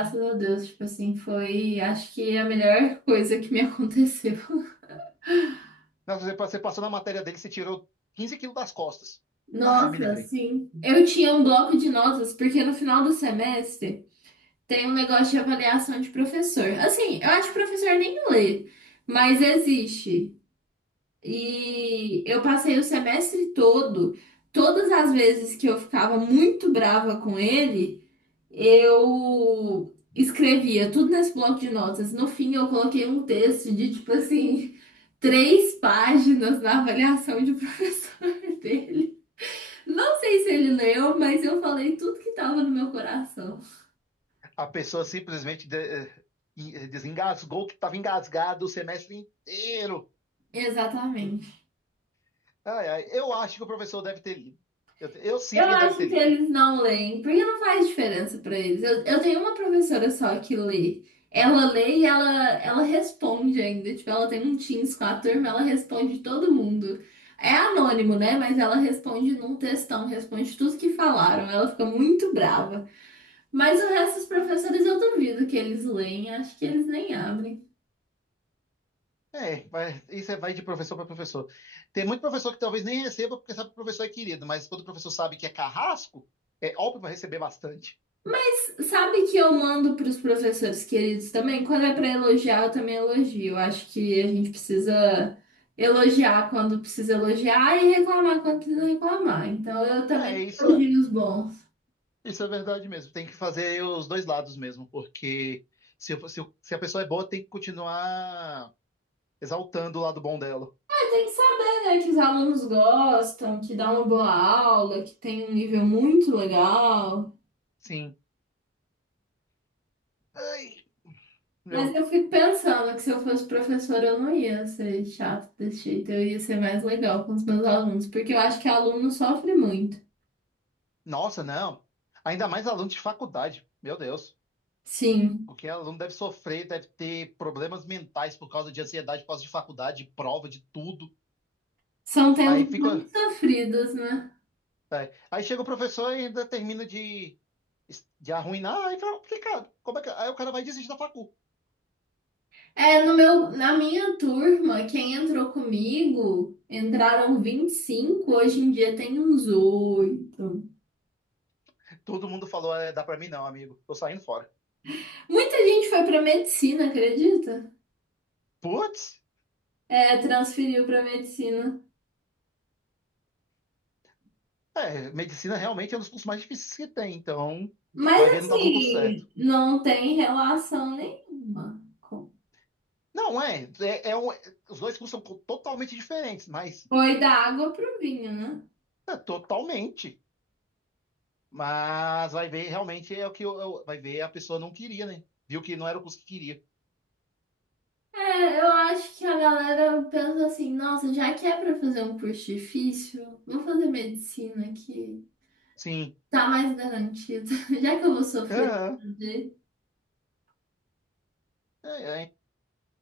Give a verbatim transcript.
Graças a Deus, tipo assim, foi, acho que a melhor coisa que me aconteceu. Não, você, você passou na matéria dele, você tirou quinze quilos das costas. Ah, me Nossa, lembrei. sim. Eu tinha um bloco de notas, porque no final do semestre tem um negócio de avaliação de professor. Assim, eu acho que o professor nem lê, mas existe. E eu passei o semestre todo, todas as vezes que eu ficava muito brava com ele, eu escrevia tudo nesse bloco de notas. No fim, eu coloquei um texto de tipo assim, três páginas na avaliação de professor dele. Não sei se ele leu, mas eu falei tudo que tava no meu coração. A pessoa simplesmente de- eh, desengasgou que estava engasgado o semestre inteiro. Exatamente. Ai, ai, eu acho que o professor deve ter lido. Eu, eu Eu sinto que ele deve ter acho que lido. eles não leem, porque não faz diferença pra eles. Eu, eu tenho uma professora só que lê. Ela lê e ela, ela responde ainda. Tipo, ela tem um Teams com a turma, ela responde todo mundo. É anônimo, né? Mas ela responde num textão, responde tudo que falaram. Ela fica muito brava. Mas o resto dos professores eu duvido que eles leem. Acho que eles nem abrem. É, vai- isso é- vai de professor para professor. Tem muito professor que talvez nem receba porque sabe que o professor é querido, mas quando o professor sabe que é carrasco, é óbvio que vai receber bastante. Sabe que eu mando para os professores queridos também? Quando é para elogiar, eu também elogio. Eu acho que a gente precisa elogiar quando precisa elogiar e reclamar quando precisa reclamar. Então eu É, também isso, elogio os bons. isso é verdade mesmo. Tem que fazer os dois lados mesmo, porque se, eu- se, eu- se a pessoa é boa, tem que continuar exaltando o lado bom dela. Tem que saber, né, que os alunos gostam, que dá uma boa aula, que tem um nível muito legal. Sim. Ai, Mas eu, eu fico pensando que se eu fosse professora, eu não ia ser chata desse jeito. Eu ia ser mais legal com os meus alunos, porque eu acho que aluno sofre muito. nossa, não. Ainda mais aluno de faculdade, meu Deus. Sim. Porque aluno deve sofrer, deve ter problemas mentais por causa de ansiedade, por causa de faculdade, de prova, de tudo. São tempos Aí muito fica, sofridos, né? é, aí chega o professor e ainda termina de, de arruinar, aí fica complicado. Como é que, aí o cara vai desistir da facu. É, no meu, na minha turma, quem entrou comigo, entraram vinte e cinco, hoje em dia tem uns oito. Todo mundo falou, é, dá pra mim não, amigo. Tô saindo fora. Muita gente foi pra medicina, acredita? Putz, É, transferiu pra medicina. é, medicina realmente é um dos cursos mais difíceis que tem, então vai ver, Mas não tá dando tudo certo. assim, não tem relação nenhuma com. Não, é, é, é um- os dois cursos são co- totalmente diferentes, mas Foi da água pro vinho, né? é, totalmente. Mas vai ver, realmente é o que eu, eu- vai ver, a pessoa não queria, né? Viu que não era o curso que queria. É, eu acho que a galera pensa assim, nossa, já que é pra fazer um curso difícil, vou fazer medicina que Sim. tá mais garantido. Já que eu vou sofrer É, todo dia. é, é.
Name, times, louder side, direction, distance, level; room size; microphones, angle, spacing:
voice 1, 0.0-5.7 9.5-14.0 14.7-20.3 21.2-24.2 24.5-28.0 28.5-29.9 30.2-34.7 35.2-39.1 39.4-43.6 50.5-51.5 55.6-61.0 61.3-67.0 67.4-73.2 73.5-77.6 88.3-95.3 95.8-101.6 110.9-117.3 121.7-130.0 134.9-135.4 142.1-144.3 152.8-160.7 164.9-167.7 169.9-171.8 178.0-181.8 182.1-182.2 186.9-188.6 198.1-205.2 206.3-208.7 209.1-209.5, right 1 dB, 45° right, 0.6 m, -23 dB
voice 2, 6.1-7.8 8.2-9.2 9.6-10.2 44.6-46.2 46.6-50.0 52.7-54.5 55.0-56.3 79.3-86.1 86.6-87.9 100.1-100.8 102.2-105.6 106.0-108.7 109.4-110.7 117.8-118.1 120.3-121.3 121.7-121.9 131.1-131.8 132.2-134.3 135.6-141.1 142.5-143.0 144.9-147.3 147.9-151.2 161.9-164.4 168.6-169.2 174.8-177.7 178.2-179.1 183.1-186.8 189.1-190.1 191.5-195.2 195.5-196.6 205.8-206.1 208.5-209.0 211.8-212.3, left 2 dB, 15° left, 0.3 m, -32 dB
2.2 x 2.1 x 2.6 m
head